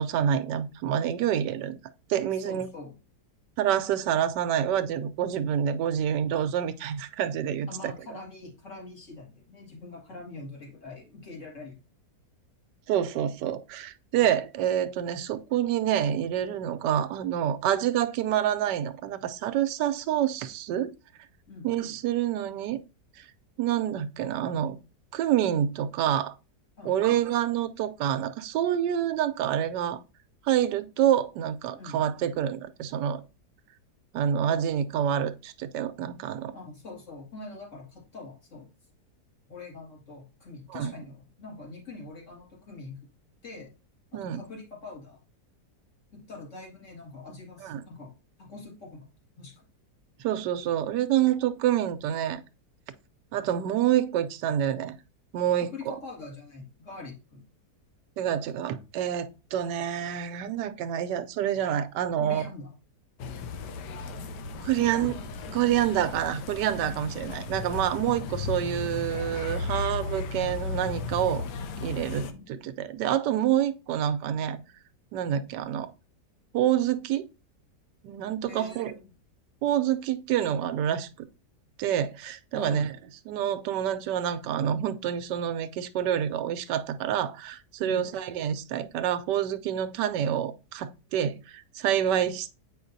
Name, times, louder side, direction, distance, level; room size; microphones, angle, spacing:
voice 1, 0.0-1.8 2.1-2.7 3.6-7.9 12.9-20.9 21.6-22.8 23.2-23.3 23.6-24.8 25.1-26.3 26.8-30.0 30.4-33.2 34.1-36.5 40.7-40.9 44.1-44.4 47.6-47.8 50.2-52.4 53.3-55.0 55.3-56.0 58.2-62.5 64.6-65.2 65.5-71.5 71.8-74.6 75.1-75.9 76.5-77.3 78.0-78.9 79.6-81.1 81.8-82.9 83.3-92.5, right 10 dB, 85° right, 1.2 m, -27 dB
voice 2, 2.3-2.9 7.7-11.8 14.1-14.3 21.5-21.9 26.8-27.1 31.7-32.0 36.5-38.7 39.5-43.0 43.4-43.7 44.1-45.2 46.1-48.1 48.4-49.1 49.4-49.7 55.6-57.4 62.2-62.8 64.7-65.2 72.0-72.5 78.5-79.0 82.6-83.0 87.8-88.0, left 3 dB, 45° left, 2.3 m, -44 dB
sound 1, 63.2-72.3, left 4 dB, 85° left, 1.3 m, -35 dB
8.5 x 5.1 x 2.6 m
omnidirectional pair, 1.8 m